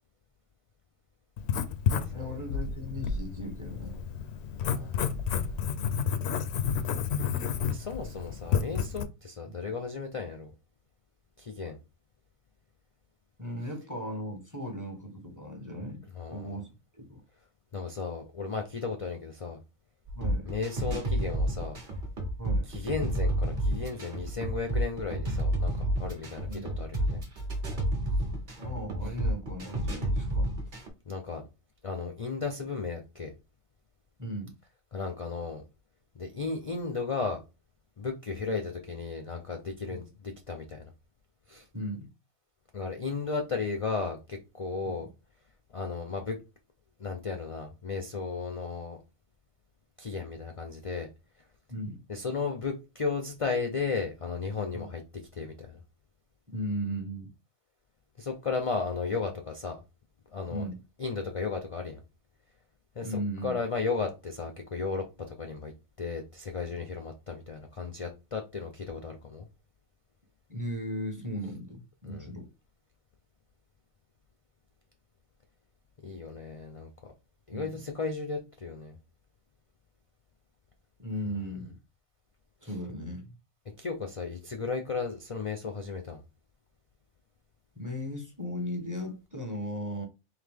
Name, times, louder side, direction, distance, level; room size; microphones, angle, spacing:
Writing, 1.4-9.0, left 7 dB, 65° left, 0.8 m, -31 dB
voice 1, 2.1-4.0 5.8-6.1 13.4-16.7 16.9-17.2 20.1-20.5 22.4-22.7 26.5-26.6 28.6-30.5 34.2-34.5 39.9-40.0 41.7-42.1 44.8-45.1 51.7-52.0 54.7-54.9 56.5-57.3 60.5-60.8 63.0-63.6 70.5-72.5 77.5-77.7 81.0-81.8 82.6-83.3 87.8-90.1, equal, 15° right, 0.8 m, -37 dB
voice 2, 4.6-5.1 7.4-10.5 11.4-11.8 16.1-16.6 17.7-19.6 20.5-21.8 22.7-27.2 31.1-31.5 31.8-33.3 34.9-35.6 36.1-37.4 38.0-40.9 41.5-41.7 42.7-45.1 45.7-46.4 47.0-49.0 50.0-51.1 52.1-55.0 55.3-55.8 58.2-59.8 60.3-60.7 61.0-62.0 63.0-65.7 66.0-69.5 72.1-72.3 76.0-76.9 77.5-79.0 81.3-81.4 82.6-82.7 83.8-86.2, left 4 dB, 40° left, 0.5 m, -35 dB
sound 1, 20.1-30.9, right 1 dB, 40° right, 1.1 m, -30 dB
3.9 x 2.8 x 3.4 m
omnidirectional pair, 1.2 m